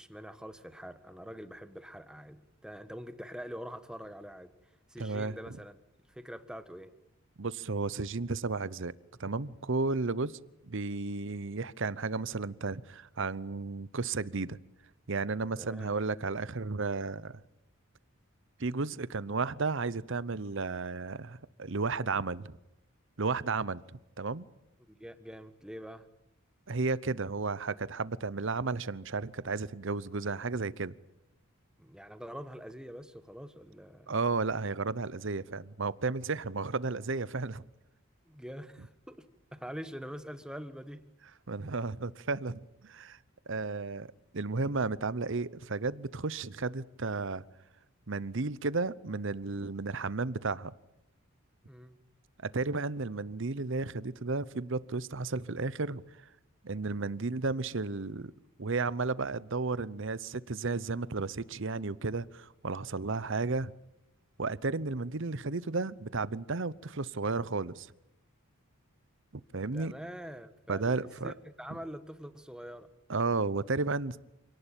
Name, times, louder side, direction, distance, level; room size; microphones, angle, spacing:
voice 1, 0.0-4.5 4.9-5.8 6.1-6.9 15.6-15.9 24.9-26.1 31.8-34.1 38.2-41.0 51.6-52.0 69.7-72.9, equal, 5° right, 1.5 m, -45 dB
voice 2, 5.0-5.3 7.4-8.9 9.2-10.3 10.7-14.6 15.1-17.4 18.6-22.6 23.2-23.8 24.2-24.5 26.7-30.9 34.1-37.6 41.5-43.2 43.5-44.1 44.3-47.4 48.1-50.7 52.4-56.0 56.6-58.3 58.6-63.7 64.4-67.9 69.3-69.9 70.7-71.3 73.1-74.3, right 3 dB, 60° right, 0.9 m, -33 dB
28.0 x 18.5 x 9.1 m
head